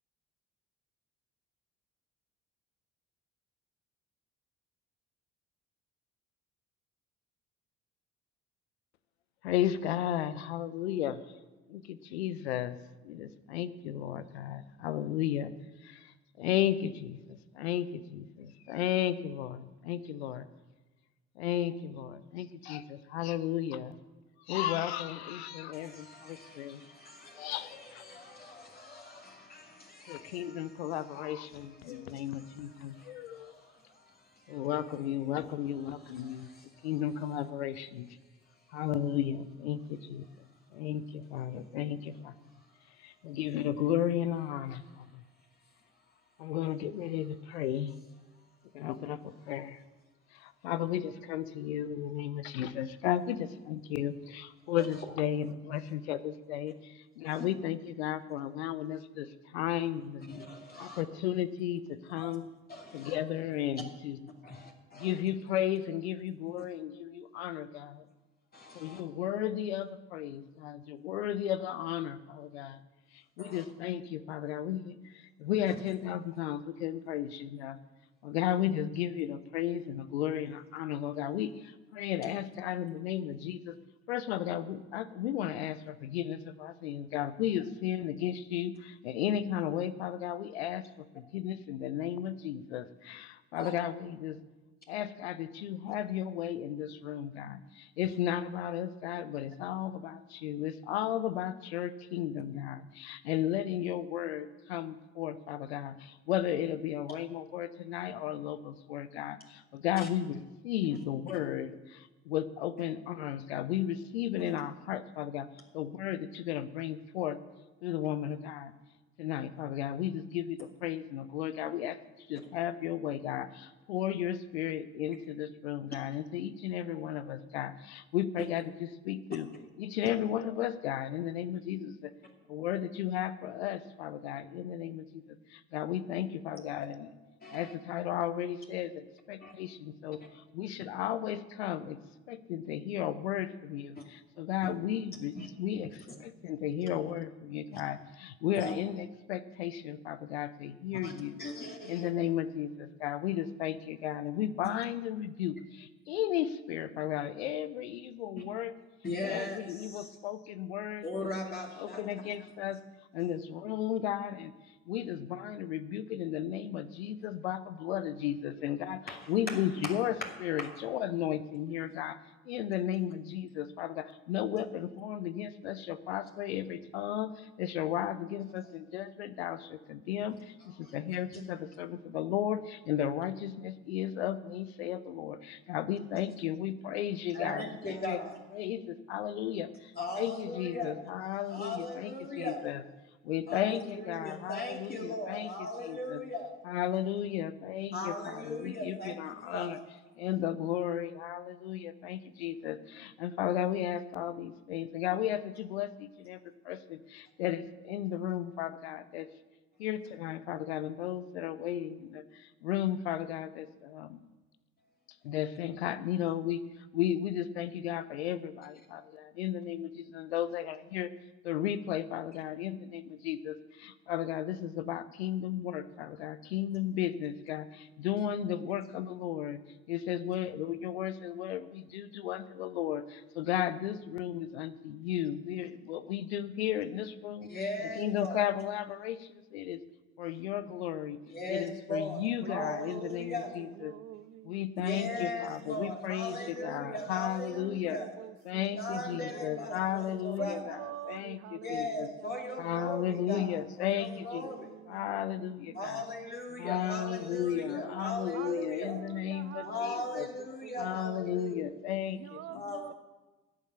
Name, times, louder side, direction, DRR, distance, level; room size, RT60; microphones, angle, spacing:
voice 1, 9.4-11.2 11.7-15.5 15.8-20.5 21.4-24.0 24.5-26.8 27.3-28.0 30.0-33.5 34.5-36.5 36.8-38.1 38.7-40.3 40.7-42.3 43.0-45.2 46.4-47.9 48.7-49.8 50.3-60.2 60.8-62.5 62.9-64.2 64.9-68.0 68.7-72.8 73.1-77.8 78.2-83.8 84.1-94.4 94.9-115.5 115.7-117.4 117.8-118.7 119.2-122.0 122.3-128.7 129.0-129.5 129.8-132.1 132.5-137.1 137.5-142.0 142.3-151.4 151.8-158.7 159.2-162.8 163.1-164.5 164.9-170.1 170.4-172.2 172.5-187.7 188.0-188.2 188.5-192.8 193.2-195.5 195.9-196.2 196.6-199.8 200.2-209.3 209.8-214.2 215.2-216.6 216.9-221.1 221.4-229.6 229.9-237.5 237.8-239.8 240.2-241.2 241.5-243.9 244.4-248.0 248.5-250.8 251.0-252.1 252.6-254.5 254.9-256.0 256.6-260.3 260.8-262.4, left 11 dB, 80° left, 15 dB, 0.7 m, -34 dB
voice 2, 25.7-34.7 35.7-36.9 42.5-42.7 54.8-54.9 57.2-57.5 60.3-61.0 62.2-62.4 62.7-63.2 64.4-65.2 68.5-69.0 73.4-73.6 75.7-75.8 93.5-93.7 95.9-96.0 110.0-110.1 111.3-111.4 137.4-137.7 139.4-139.5 143.9-144.0 144.6-144.7 145.3-145.5 147.7-147.8 148.6-148.7 151.0-151.1 151.4-152.1 154.6-154.7 159.0-160.2 161.0-162.7 163.2-163.3 169.1-170.3 170.6-170.7 180.6-181.0 181.3-181.4 187.3-188.4 189.9-191.0 191.5-192.6 193.5-196.5 197.9-199.2 199.5-199.8 226.7-226.8 237.5-238.4 241.3-243.6 244.8-248.1 248.8-250.8 251.6-254.7 255.7-259.0 259.6-261.8 262.5-262.9, left 2 dB, 30° left, 0 dB, 2.4 m, -40 dB
voice 3, 242.4-244.6 245.0-245.6 246.3-249.9 250.4-253.3 254.3-256.3 256.7-257.8 258.3-261.6 262.1-262.9, right 14 dB, 45° right, 14 dB, 0.5 m, -48 dB
11.0 x 7.5 x 8.8 m, 1.2 s
hypercardioid pair, 55°, 32 cm